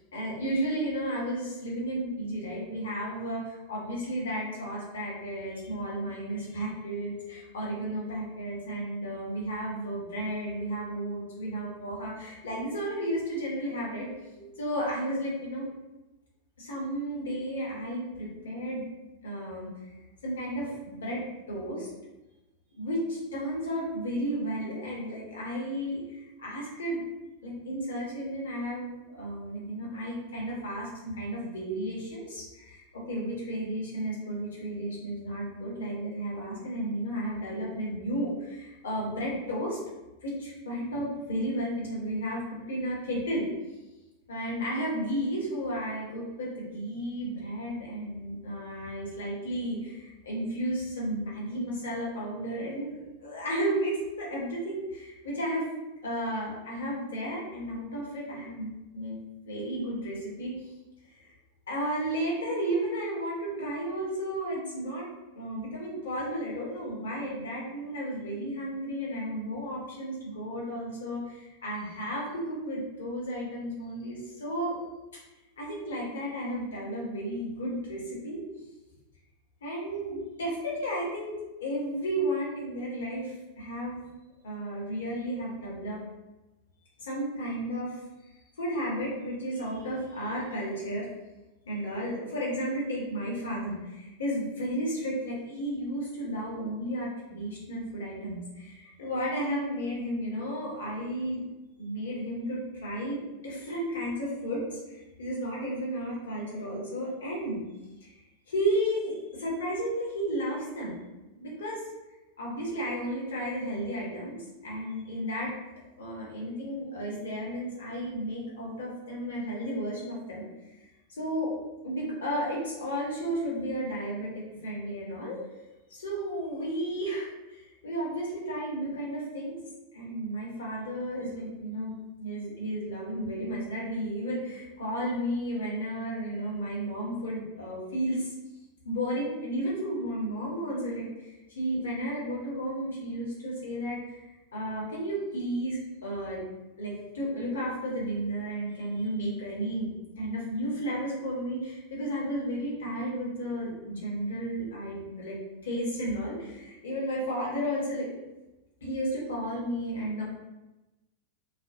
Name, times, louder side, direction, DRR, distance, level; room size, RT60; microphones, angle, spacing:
voice 1, 0.1-15.7 16.6-18.8 19.2-19.7 20.2-21.9 22.8-27.0 27.4-39.8 40.2-43.5 44.3-55.6 56.0-59.2 59.4-60.5 61.1-61.3 61.7-65.1 65.3-74.8 75.6-78.4 79.6-84.0 84.4-86.0 87.0-88.0 88.6-91.1 91.7-101.4 101.8-103.2 103.4-107.6 108.0-108.1 108.5-111.0 111.3-111.8 112.4-115.6 116.0-120.5 121.2-121.5 121.8-125.4 125.9-129.6 129.9-131.9 132.2-138.3 138.8-144.2 144.5-146.4 146.8-149.9 150.2-155.4 155.6-158.1 158.8-160.2, right 1 dB, 65° left, -5 dB, 0.8 m, -33 dB
2.4 x 2.1 x 2.6 m, 1.0 s
figure-of-eight pair, 90°, 0 cm